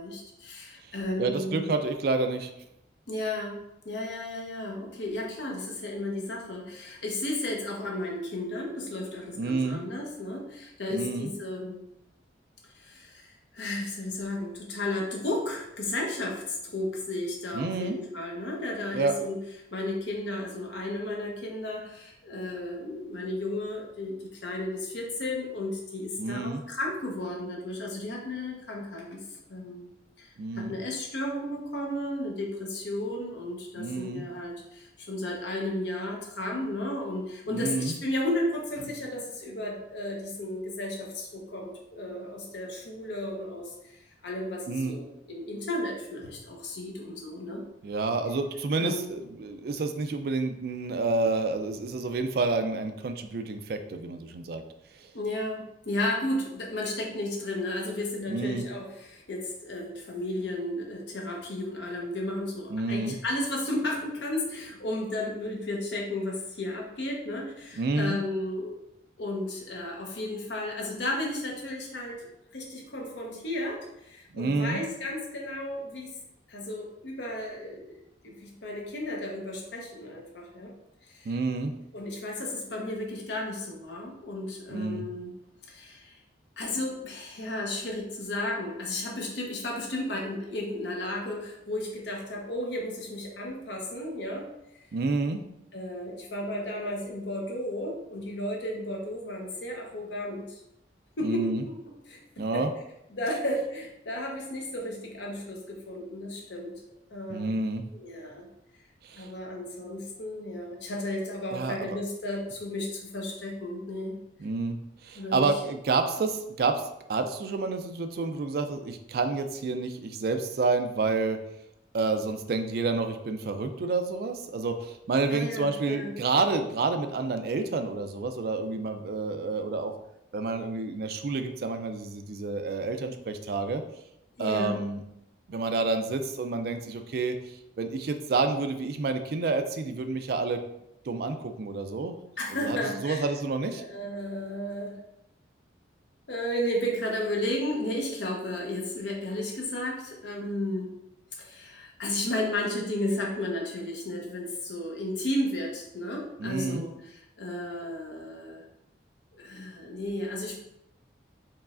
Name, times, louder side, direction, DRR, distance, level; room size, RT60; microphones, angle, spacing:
voice 1, 0.0-1.7 3.1-11.8 12.7-19.4 19.7-29.9 30.2-30.3 30.5-47.6 48.8-49.1 55.1-68.8 69.2-72.2 72.5-76.1 76.5-80.7 81.1-81.3 81.9-85.3 85.7-86.2 86.6-94.5 95.7-100.6 101.2-102.2 102.5-102.7 103.1-106.7 107.1-107.5 107.9-108.5 109.1-114.2 115.1-115.8 125.3-126.1 134.4-134.8 142.4-143.2 143.7-145.0 146.3-151.0 151.4-158.6 159.4-160.5, left 1 dB, 75° left, 0 dB, 0.9 m, -33 dB
voice 2, 1.2-2.5 9.4-9.8 10.9-11.3 17.5-18.0 18.9-19.2 26.2-26.6 30.4-30.7 33.8-34.2 37.5-37.9 44.7-45.0 47.8-54.6 58.3-58.7 62.7-63.2 67.8-68.2 74.3-74.8 81.3-81.7 84.7-85.0 94.9-95.4 101.2-101.6 102.4-102.7 107.3-107.8 109.0-109.3 111.5-111.9 114.4-116.8 117.1-121.4 121.9-129.9 130.3-133.8 134.4-135.0 135.5-137.4 137.8-140.6 141.1-142.1 142.6-143.8 156.4-156.8, right 3 dB, 55° right, 8 dB, 0.3 m, -29 dB
4.6 x 3.2 x 2.5 m, 0.81 s
head